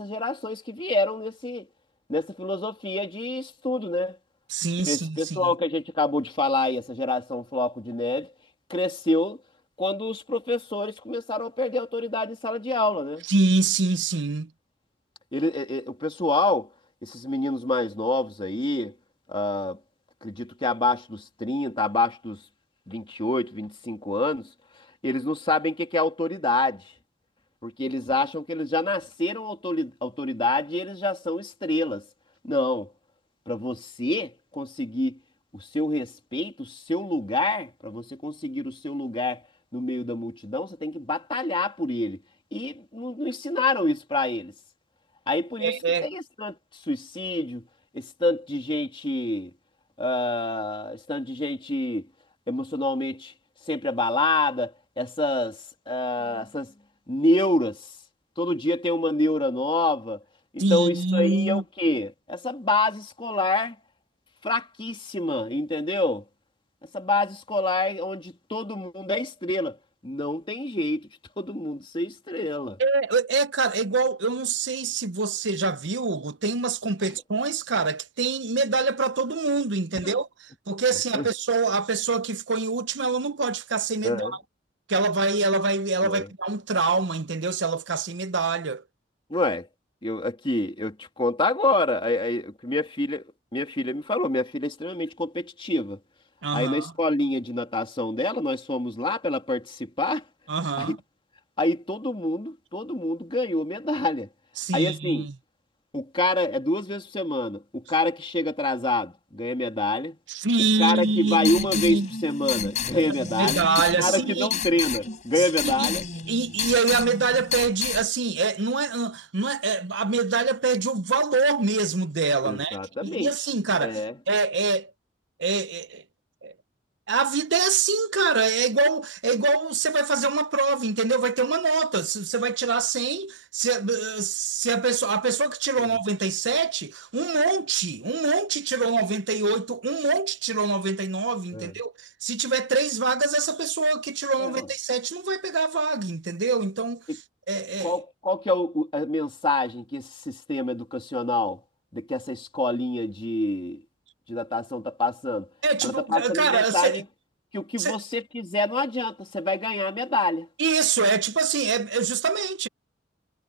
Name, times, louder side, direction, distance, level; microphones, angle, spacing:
voice 1, 0.0-1.7 2.1-4.2 4.9-8.3 8.7-9.4 9.8-13.2 15.3-16.7 17.0-19.0 19.3-19.8 20.2-22.4 22.9-24.5 25.0-26.8 27.6-32.0 32.4-32.9 33.5-35.2 35.5-39.4 39.7-42.2 42.5-44.5 45.3-45.7 46.0-46.6 46.9-47.6 47.9-49.5 50.0-52.1 52.5-53.3 53.7-55.6 55.9-56.7 57.1-57.8 58.4-60.2 60.5-63.8 64.4-66.2 66.9-69.8 70.0-71.1 71.4-72.8 80.0-80.1 81.1-81.3 84.0-84.3 86.0-86.3 89.3-89.7 90.0-96.0 96.5-100.2 100.8-101.0 101.6-104.3 104.7-105.3 105.9-110.2 110.8-113.6 114.0-116.0 122.4-123.3 123.8-124.1 141.5-141.7 144.4-144.7 147.8-151.6 151.9-153.8 154.3-155.5 155.8-157.0 157.5-160.5, left 2 dB, 30° left, 2.3 m, -27 dB
voice 2, 4.5-5.5 13.3-14.5 45.6-46.1 60.6-61.6 72.8-80.3 80.7-84.4 84.9-88.8 96.4-96.9 100.5-101.0 104.6-105.3 110.3-112.1 113.2-114.5 115.4-115.9 116.3-124.9 125.4-126.0 126.4-126.5 127.1-147.0 147.5-148.0 155.6-157.0 157.8-158.0 160.6-162.7, right 4 dB, 80° right, 1.0 m, -25 dB
sound 1, 111.0-118.0, left 7 dB, 45° left, 4.8 m, -31 dB
head